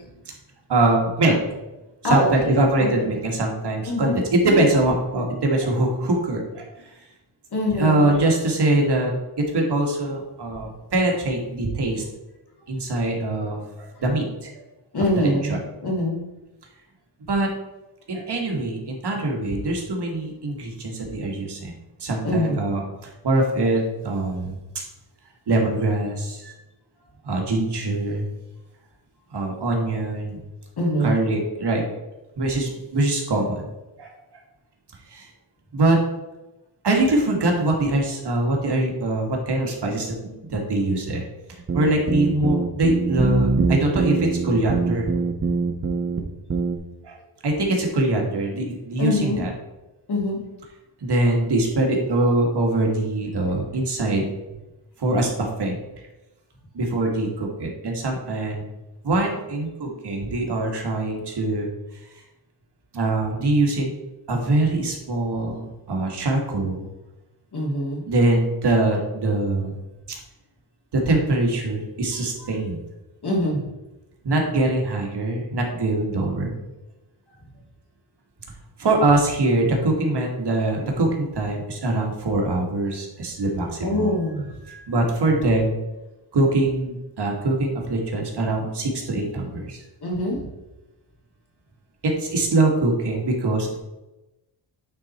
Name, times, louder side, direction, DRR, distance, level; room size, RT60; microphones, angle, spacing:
voice 1, 0.7-1.4 2.0-6.7 7.8-9.1 9.5-12.0 12.7-14.6 15.1-15.6 17.3-17.5 18.1-21.7 22.0-22.8 23.2-24.8 25.5-26.5 27.2-28.2 29.3-30.4 31.0-31.8 32.4-33.6 34.0-34.1 35.1-35.2 35.7-36.0 36.8-40.1 40.5-41.2 41.7-45.1 47.0-47.2 47.4-49.5 51.0-54.3 55.0-55.8 56.7-58.6 59.0-61.7 62.9-63.9 64.3-66.8 68.1-69.8 70.1-70.2 70.9-72.8 74.2-76.6 78.8-84.2 84.7-85.7 86.3-89.8 92.0-93.8, right 2 dB, 55° right, 0 dB, 1.7 m, -23 dB
voice 2, 2.0-3.1 3.8-4.2 4.4-4.7 7.5-8.1 14.9-15.5 15.8-16.2 22.2-22.6 30.8-31.2 49.0-49.4 50.1-50.4 67.5-68.0 73.2-73.6 83.8-84.4 90.0-90.4, left 1 dB, 50° left, -3 dB, 2.8 m, -24 dB
sound 1, 41.6-46.2 46.5-46.8, right 4 dB, 30° right, 0.7 m, -23 dB
8.8 x 4.1 x 4.2 m, 1.0 s
cardioid pair, 100°, 49 cm